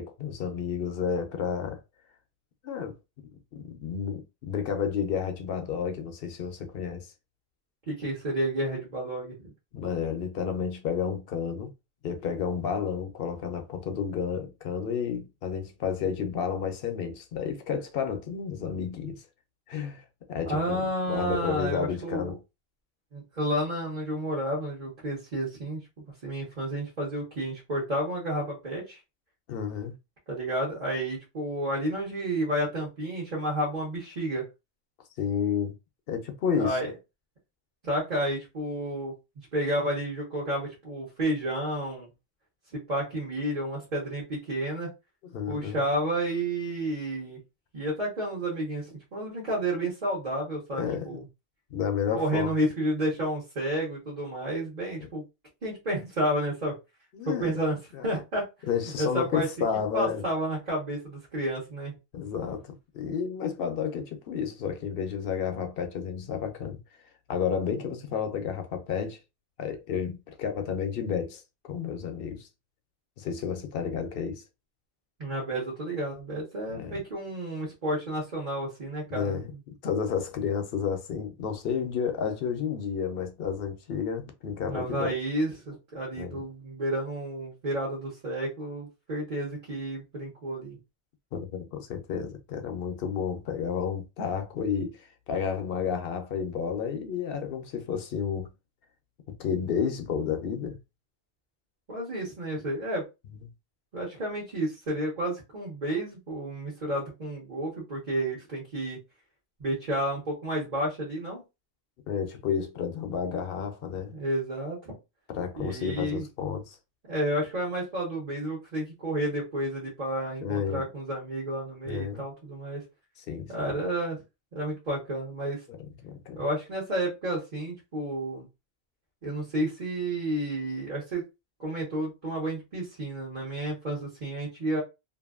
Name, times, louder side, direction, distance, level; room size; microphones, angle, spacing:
voice 1, 0.0-1.8 2.6-2.9 3.5-7.1 9.7-11.7 12.0-19.2 19.7-20.8 21.1-22.4 29.5-29.9 35.2-35.7 36.1-36.8 45.2-45.8 50.7-51.2 51.7-52.5 57.1-57.5 57.9-58.0 58.7-60.2 62.1-66.8 67.3-69.2 69.6-72.5 73.2-74.4 76.7-77.0 79.1-79.5 79.8-85.1 86.2-86.4 91.3-98.5 99.4-100.8 112.1-114.1 115.3-116.8 120.4-120.8 121.9-122.2 123.3-123.7 126.0-126.4, left 7 dB, 70° left, 0.8 m, -31 dB
voice 2, 7.9-9.5 20.5-22.3 23.1-25.8 26.2-29.0 30.3-34.4 36.6-36.9 37.8-39.1 39.5-42.1 42.7-44.9 45.5-47.4 47.7-51.2 52.1-55.2 55.6-56.7 57.2-57.8 58.0-58.5 59.0-59.5 59.9-61.9 75.2-79.6 84.6-90.8 101.9-103.1 103.9-109.0 109.6-111.4 114.1-114.9 115.6-116.2 117.1-122.8 123.5-124.2 124.5-125.6 126.3-128.5 129.2-131.2 131.6-134.8, right 1 dB, 45° right, 1.1 m, -31 dB
2.7 x 2.5 x 2.4 m
omnidirectional pair, 1.0 m